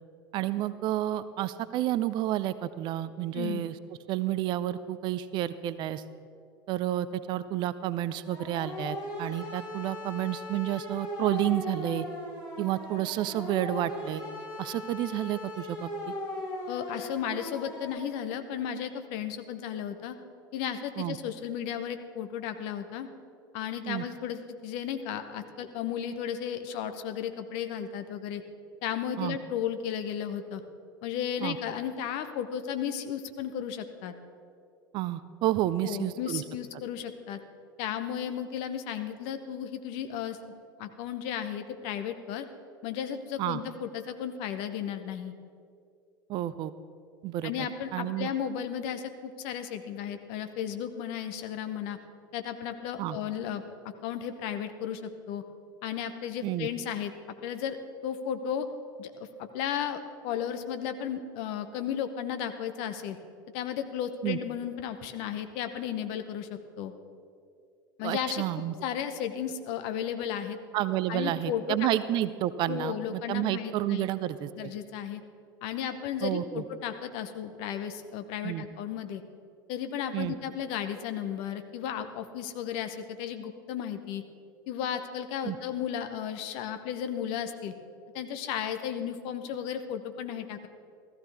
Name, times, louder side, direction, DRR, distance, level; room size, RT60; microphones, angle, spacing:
voice 1, 0.3-3.7 4.1-6.0 6.7-12.1 12.6-14.2 14.6-15.9 21.0-21.2 23.9-24.0 29.2-29.4 31.4-31.6 34.9-36.4 43.4-43.6 46.3-46.7 47.2-47.7 47.9-48.3 53.0-53.2 56.4-56.7 64.2-64.4 68.0-68.7 70.7-74.7 76.2-76.6 78.4-78.6 80.1-80.3 85.4-85.6, right 13 dB, 40° right, 15 dB, 0.5 m, -30 dB
sound 1, 8.3-18.0, left 2 dB, 35° left, 3.3 m, -38 dB
voice 2, 16.7-20.1 20.5-23.1 23.5-28.4 28.8-30.6 31.0-34.1 35.8-37.4 37.8-40.4 40.8-42.5 42.8-45.3 47.4-52.0 52.3-55.4 55.8-57.1 57.4-57.8 58.0-58.7 59.0-63.2 63.5-66.9 68.0-68.4 68.8-70.6 71.1-71.9 72.7-74.1 74.6-75.2 75.6-79.2 79.7-84.2 84.7-87.7 88.1-90.7, left 9 dB, 50° left, 9 dB, 0.9 m, -34 dB
15.0 x 14.0 x 3.5 m, 2.4 s
figure-of-eight pair, 75°, 12 cm